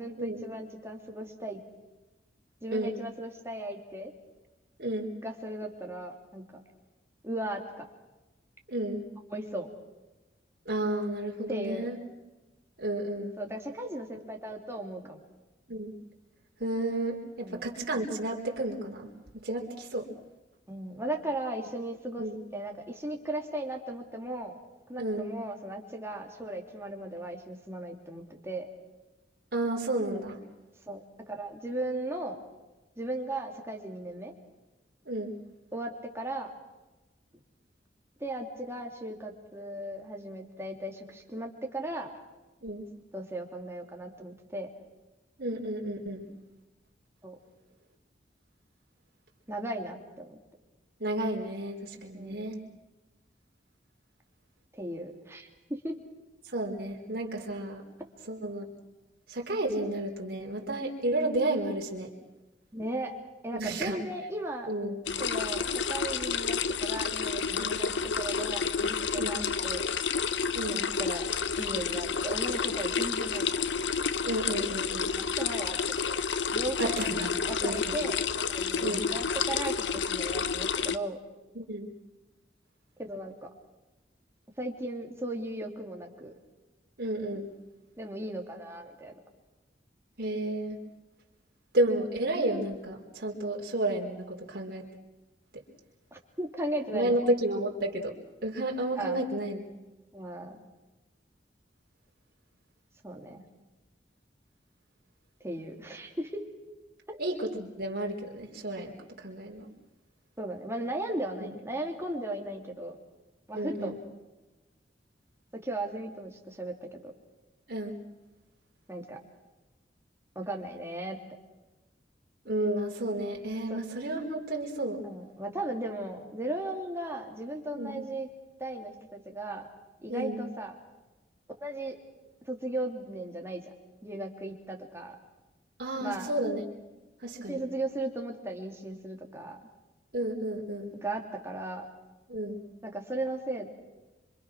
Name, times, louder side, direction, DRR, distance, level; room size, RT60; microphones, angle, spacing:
voice 1, 0.0-1.6 2.6-4.1 5.2-6.6 7.2-7.9 9.3-9.7 11.5-11.9 13.4-15.2 17.4-17.7 20.7-22.3 22.5-24.6 24.9-28.7 30.9-32.4 33.0-34.3 35.7-36.5 38.2-42.1 43.1-44.7 47.2-47.3 49.5-50.4 52.1-52.5 54.7-55.9 62.7-63.1 63.4-64.7 65.2-69.9 70.7-71.3 71.6-73.5 75.1-75.8 76.1-76.2 76.5-76.9 77.5-81.2 83.1-83.5 84.6-86.3 88.0-89.1 96.1-97.2 98.9-99.2 100.1-100.6 103.0-103.4 105.4-106.4 107.1-107.2 110.4-113.0 113.5-113.9 115.6-117.1 118.9-119.2 120.3-121.2 123.7-123.8 125.0-128.3 128.6-129.7 130.0-130.7 131.6-132.0 132.5-133.6 134.0-135.2 136.0-136.3 137.5-139.6 141.0-141.8 142.8-143.7, right 1 dB, 15° right, 2 dB, 3.1 m, -36 dB
voice 2, 8.7-9.0 10.7-12.0 12.8-13.3 15.7-15.9 16.6-19.1 19.4-20.1 22.2-22.3 25.0-25.3 29.5-30.4 35.1-35.3 42.6-42.8 45.4-46.2 51.0-52.6 56.5-57.8 58.3-58.7 59.3-62.1 63.5-64.0 64.7-65.0 67.6-67.8 69.2-69.4 70.5-70.8 74.2-75.1 76.8-77.3 77.6-78.0 78.8-79.1 81.5-81.9 87.0-87.5 90.2-90.8 91.7-94.8 96.9-98.1 98.4-99.6 107.2-109.7 111.4-111.5 113.6-114.0 117.7-118.0 122.4-125.0 127.7-128.0 130.1-130.4 135.8-136.6 137.2-137.6 140.1-140.9 142.3-142.6, right 1 dB, 55° right, -2 dB, 4.3 m, -32 dB
sound 1, 65.1-81.0, left 6 dB, 80° left, 0.9 m, -30 dB
26.5 x 25.0 x 6.3 m, 1.1 s
head